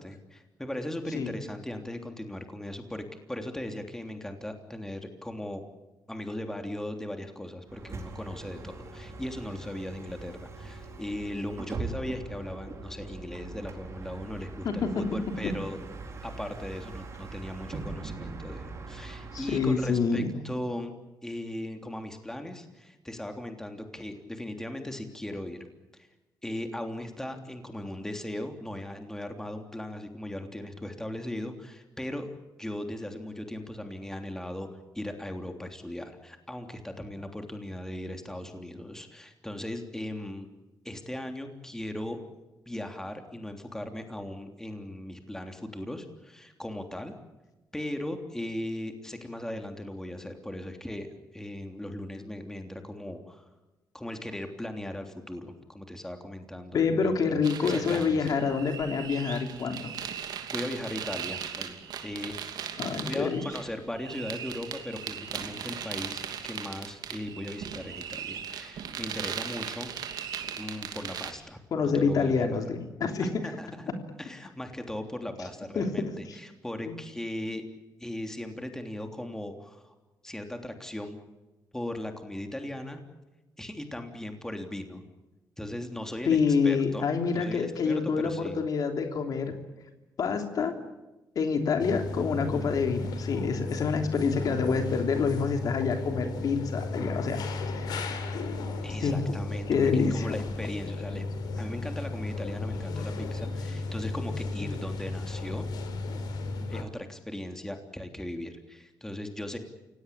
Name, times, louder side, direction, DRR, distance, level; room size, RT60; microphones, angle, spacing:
voice 1, 0.0-5.6 6.1-15.8 16.2-20.9 21.2-25.6 26.4-32.3 32.6-34.7 34.9-40.5 40.8-42.2 42.7-47.1 47.7-51.1 51.3-53.5 53.9-58.3 60.2-61.8 62.0-62.3 63.0-69.9 70.6-72.6 73.2-73.9 74.2-77.6 78.0-79.9 80.2-81.2 81.7-83.0 83.6-85.0 85.6-87.1 87.3-88.6 98.8-101.2 101.6-105.6 106.7-109.6, left 1 dB, 5° left, 5 dB, 3.2 m, -38 dB
Bus, 7.7-20.1, right 3 dB, 45° right, 4.4 m, -41 dB
voice 2, 14.6-15.0 19.3-20.3 56.7-59.9 62.8-63.5 71.7-73.4 75.7-76.1 76.9-77.0 86.2-89.5 90.2-90.7 91.3-97.9 99.0-99.2 99.7-100.4, left 5 dB, 60° left, 5 dB, 3.2 m, -27 dB
sound 1, 57.4-71.3, right 8 dB, 75° right, 2.8 m, -38 dB
sound 2, 91.8-106.8, left 3 dB, 80° left, 3.8 m, -34 dB
29.0 x 17.5 x 8.7 m, 1.1 s
cardioid pair, 100°, 7 cm